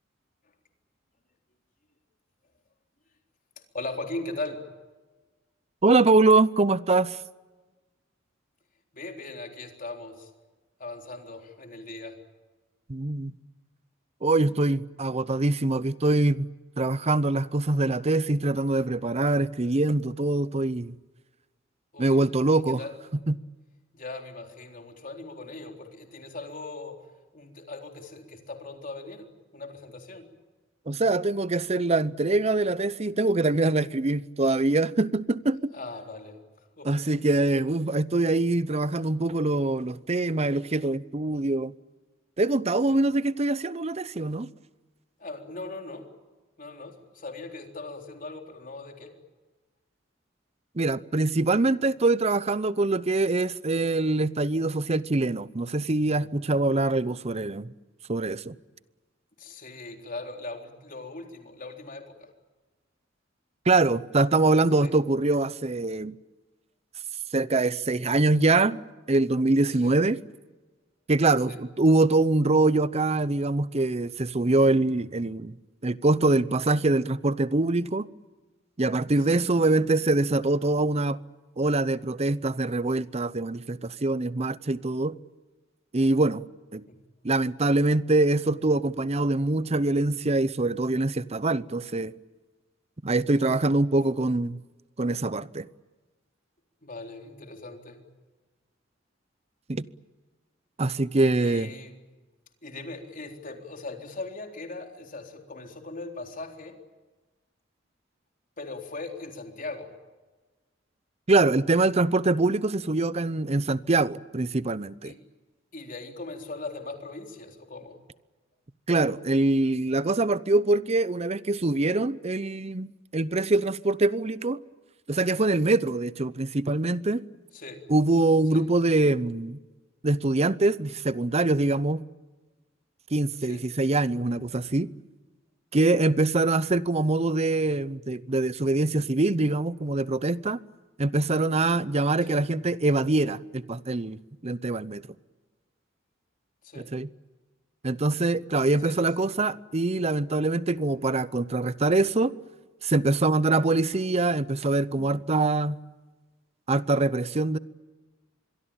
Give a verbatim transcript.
Hola Joaquín, ¿qué tal? Hola Paulo, ¿cómo estás? Bien, bien, aquí estamos avanzando en el día. Mm. Hoy estoy agotadísimo, aquí estoy trabajando en las cosas de la tesis, tratando de preparar, escribiendo, todo, estoy, me he Uy, vuelto ¿y qué loco. tal? Ya me imagino, mucho ánimo con ello, porque tienes algo, un te- algo que, se- que está pronto a venir, una presentación. O sea, tengo que hacer la entrega de la tesis, tengo que terminarla de escribir todavía. Ah, vale. Uf, Así que uf, estoy ahí trabajando un poco lo- los temas, el objeto de estudio. ¿Te he contado más o menos de qué estoy haciendo la tesis o no? ah, no, no, no, no, no. Sabía que estabas haciendo algo, pero no de qué. Mira, principalmente estoy trabajando con lo que es el estallido social chileno. No sé si has escuchado hablar algo sobre, sobre eso. Sí, claro, la, ul- lo último, la última época. Claro, ta- estamos hablando, esto Sí, ocurrió hace cerca de seis años ya, el dos mil sí, diecinueve, que claro, sí, hubo todo un rollo acá, digamos que se subió el, el, el costo del pasaje del transporte público y a partir de eso sí. obviamente se desató toda una ola de protestas, de revueltas, de manifestaciones, marcha y todo. Y bueno, eh, lamentablemente eso estuvo acompañado de mucha violencia y sobre todo violencia estatal. Entonces, ahí estoy trabajando un poco con, con esa parte. Vale, interesante. Así que, Y, y dime, este, o sea, yo sabía que era, o sea, se comenzó con el pasaje, pero fue en Santiago. claro, el tema del transporte público se subió acá en, en Santiago, Y, principalmente. y de ahí comenzó en las demás provincias, ¿o cómo? Claro, el- la cosa partió porque una vez que subieron el, el precio del transporte público, o sea que fue en el metro, de hecho, principalmente, Sí, hubo un sí, grupo de, mm, de estudiantes secundarios, digamos, quince sí, dieciséis años, una cosa así, que empezaron a hacer como modo de, de, de desobediencia civil, digamos, como de protesta, empezaron a llamar a que la sí, gente evadiera el, pa- el, el tema del metro. sí, ¿Cachai? Entonces, claro, ahí sí, empezó sí, la sí. cosa y lamentablemente como para contrarrestar eso, se empezó a mandar a policía, empezó a haber como harta, harta represión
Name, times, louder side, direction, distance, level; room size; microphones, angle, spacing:
voice 1, 3.7-4.6 8.9-10.3 10.8-12.2 21.9-22.2 22.8-22.9 23.9-27.0 27.3-29.3 29.5-30.3 35.7-36.9 42.9-43.0 45.2-46.1 46.6-49.1 59.4-62.3 64.8-64.9 69.8-69.9 71.5-71.6 79.3-79.4 86.9-87.0 93.4-93.6 96.8-98.0 101.4-101.9 102.6-106.8 108.6-109.9 115.0-115.2 115.7-118.0 127.5-127.8 128.5-128.6 133.4-133.6 142.3-142.4 146.6-146.9 148.8-149.3, left 2 dB, 45° left, 3.9 m, -39 dB
voice 2, 5.8-7.2 12.9-13.3 14.2-16.5 16.8-20.9 22.0-22.8 23.3-23.4 30.9-35.7 36.8-41.7 42.4-44.5 50.8-57.7 58.1-58.5 63.7-66.2 67.3-68.8 69.1-70.2 71.1-75.5 75.8-78.1 78.8-81.2 81.6-85.2 85.9-86.4 86.7-86.9 87.2-92.1 93.0-94.6 95.0-95.7 99.7-99.9 100.8-101.7 111.3-115.1 118.9-124.6 125.1-127.2 127.9-129.6 130.0-132.0 133.1-134.9 135.7-140.6 141.0-145.0 146.8-147.1 147.8-152.3 152.8-155.8 156.7-157.6, right 2 dB, 35° right, 0.8 m, -24 dB
25.5 x 22.5 x 8.9 m
head